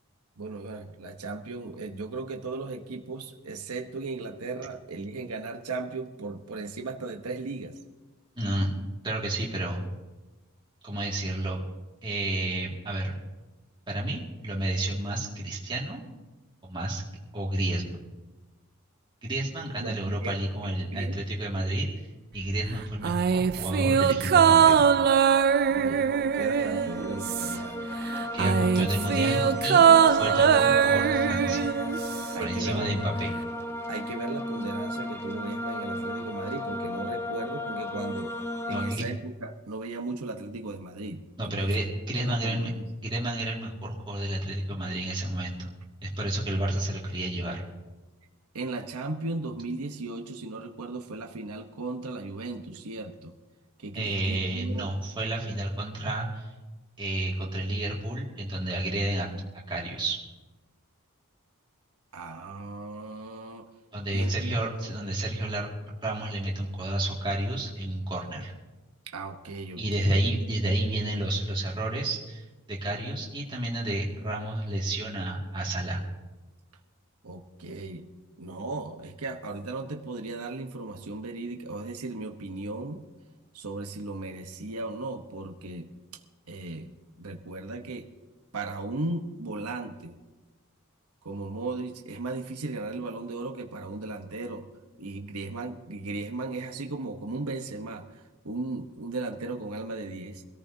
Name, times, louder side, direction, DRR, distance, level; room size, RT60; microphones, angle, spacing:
voice 1, 0.4-7.8 19.8-20.4 20.9-21.2 25.7-27.9 32.3-33.1 33.9-38.3 38.7-41.8 42.2-42.8 48.5-53.3 53.8-54.9 62.1-63.7 64.1-64.5 69.1-70.2 77.2-78.0 78.4-83.0 83.5-85.9 86.5-86.9 87.2-88.1 88.5-90.2 91.2-94.7 95.0-100.4, right 3 dB, 85° right, 4 dB, 1.1 m, -36 dB
voice 2, 8.4-8.7 9.0-9.8 10.8-11.6 12.0-13.2 13.9-16.0 16.6-17.0 17.3-18.0 19.2-22.1 22.3-24.9 28.3-31.7 32.4-33.3 38.7-39.1 41.4-42.7 43.0-45.7 46.0-47.6 53.9-56.5 57.0-59.3 59.7-60.2 63.9-65.7 66.0-68.5 69.8-76.0, right 1 dB, 20° right, -5 dB, 2.3 m, -30 dB
sound 1, 23.0-27.8 28.1-32.4 32.7-32.8, right 7 dB, 45° right, 0.3 m, -22 dB
sound 2, 26.1-39.0, left 1 dB, 10° left, 0.9 m, -34 dB
24.5 x 14.0 x 2.8 m, 1.2 s
head